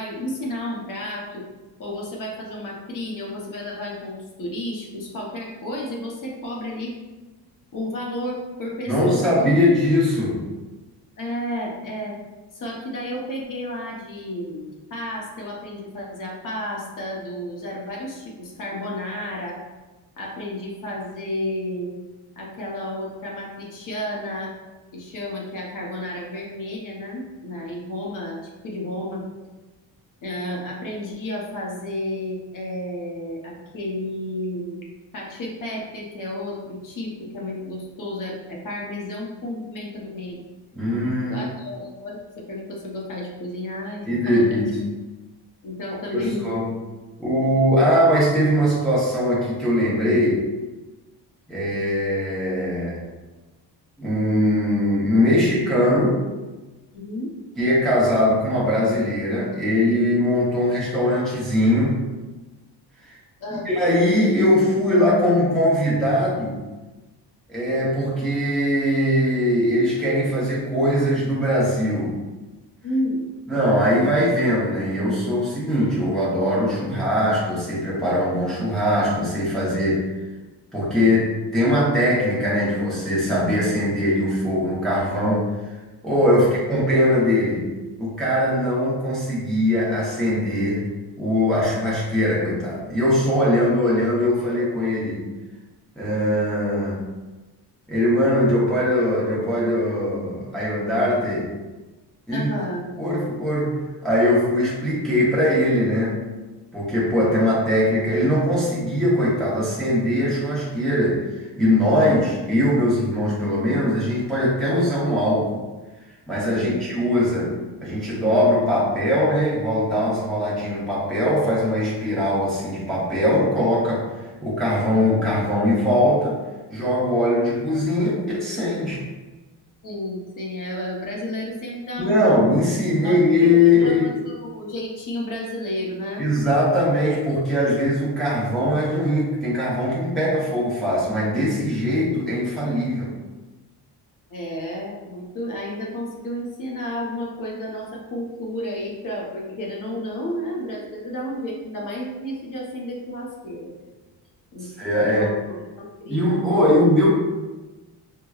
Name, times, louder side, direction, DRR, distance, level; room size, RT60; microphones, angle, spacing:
voice 1, 0.0-1.5 1.8-6.9 7.7-9.4 11.2-12.2 12.5-19.6 20.2-21.9 22.4-24.5 24.9-29.2 30.2-40.4 41.2-44.6 45.6-46.4 56.9-57.3 63.4-63.7 72.8-73.2 86.4-86.5 102.3-103.0 116.5-116.8 129.8-132.3 133.0-133.5 133.8-136.3 144.3-153.7 154.5-154.7 155.1-155.6 156.0-156.5, left 1 dB, 50° left, -2 dB, 0.8 m, -31 dB
voice 2, 8.9-10.4 40.8-41.4 44.0-44.8 46.1-46.7 47.2-50.4 51.5-53.0 54.0-56.2 57.6-62.0 63.0-63.1 63.5-66.6 67.5-72.2 73.5-80.1 80.7-85.8 86.0-87.7 88.0-90.9 91.2-95.3 96.0-97.0 97.9-101.5 102.3-102.5 103.0-106.2 106.7-115.6 116.3-117.5 117.8-124.0 124.4-126.4 126.7-129.1 132.0-134.1 136.2-143.1 154.8-155.2 156.1-157.1, left 1 dB, ahead, -8 dB, 0.7 m, -21 dB
4.6 x 2.2 x 2.3 m, 1.2 s
cardioid pair, 125°, 41 cm